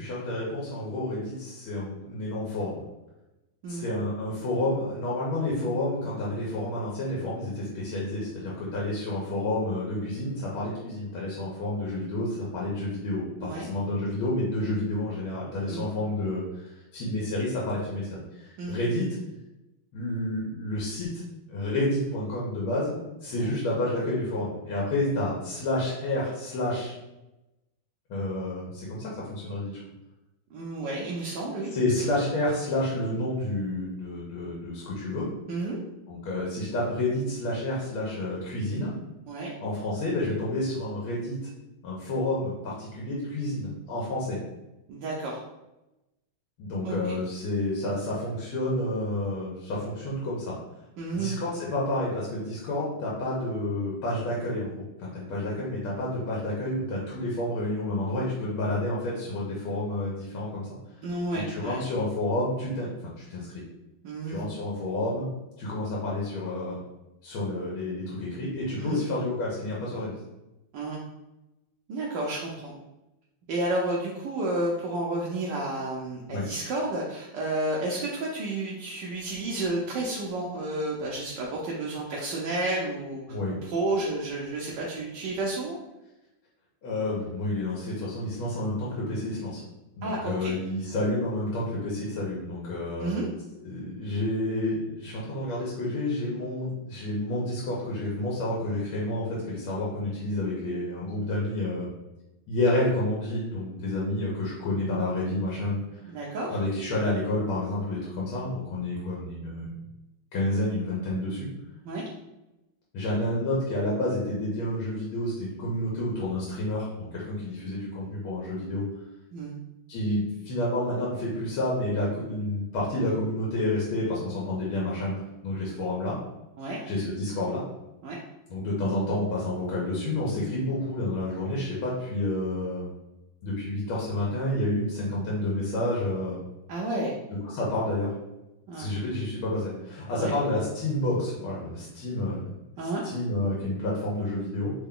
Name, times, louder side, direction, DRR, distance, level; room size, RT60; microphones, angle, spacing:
voice 1, 0.0-2.8 3.7-19.1 19.9-21.2 21.5-22.9 23.2-27.0 28.1-29.7 31.7-35.3 36.1-38.9 39.6-41.5 41.8-44.4 46.6-50.6 51.1-60.7 61.5-63.6 64.3-65.3 65.6-66.8 67.2-70.1 76.3-76.4 83.3-83.5 86.8-89.6 90.0-93.3 93.6-101.9 102.5-106.1 106.5-109.8 110.3-111.5 112.9-118.8 119.9-125.1 125.4-126.2 126.8-127.6 128.5-132.9 133.4-136.5 137.4-138.1 138.7-142.5 142.8-144.7, left 1 dB, 90° left, -5 dB, 1.7 m, -29 dB
voice 2, 30.5-31.7 35.5-35.8 39.3-39.5 44.9-45.4 46.8-47.2 51.0-51.3 61.0-61.8 64.0-64.4 68.8-69.0 70.7-71.0 71.9-72.7 73.5-85.8 90.0-90.5 93.0-93.3 106.1-106.5 111.8-112.1 119.3-119.5 126.6-126.9 128.0-128.2 136.7-137.1 138.7-138.9 140.2-140.3 142.8-143.1, right 2 dB, 75° right, -3 dB, 1.1 m, -31 dB
3.8 x 2.2 x 3.7 m, 0.97 s
omnidirectional pair, 2.3 m